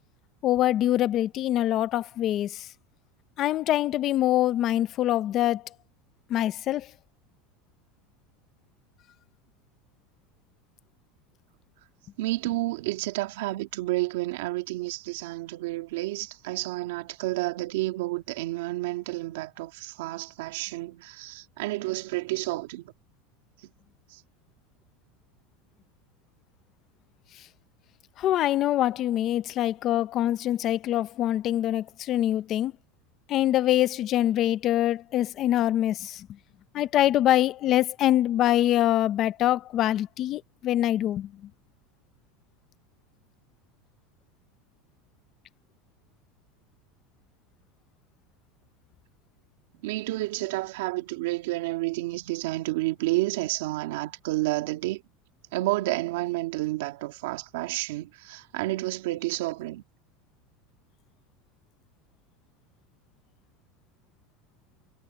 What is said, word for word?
over durability in a lot of ways. I'm trying to be more mindful of that myself. Me too, it's a tough habit to break when everything is designed to be replaced. I saw an article the other day about the environmental impact of fast fashion, and it was pretty sobering. Oh, I know what you mean. It's like a constant cycle of wanting the next new thing, and the waste generated is enormous. I try to buy less and buy uh, better quality when I do. Me too, it's a tough habit to break when everything is designed to be replaced. I saw an article the other day about the environmental impact of fast fashion, and it was pretty sobering.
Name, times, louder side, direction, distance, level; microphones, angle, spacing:
voice 1, 0.4-2.7 3.4-5.6 6.3-6.9 28.2-32.7 33.3-36.3 36.7-41.3, left 13 dB, 30° left, 0.6 m, -24 dB
voice 2, 12.2-22.8 24.1-24.2 49.8-55.0 55.5-59.8, right 19 dB, 70° right, 2.0 m, -30 dB
supercardioid pair, 180°, 0 cm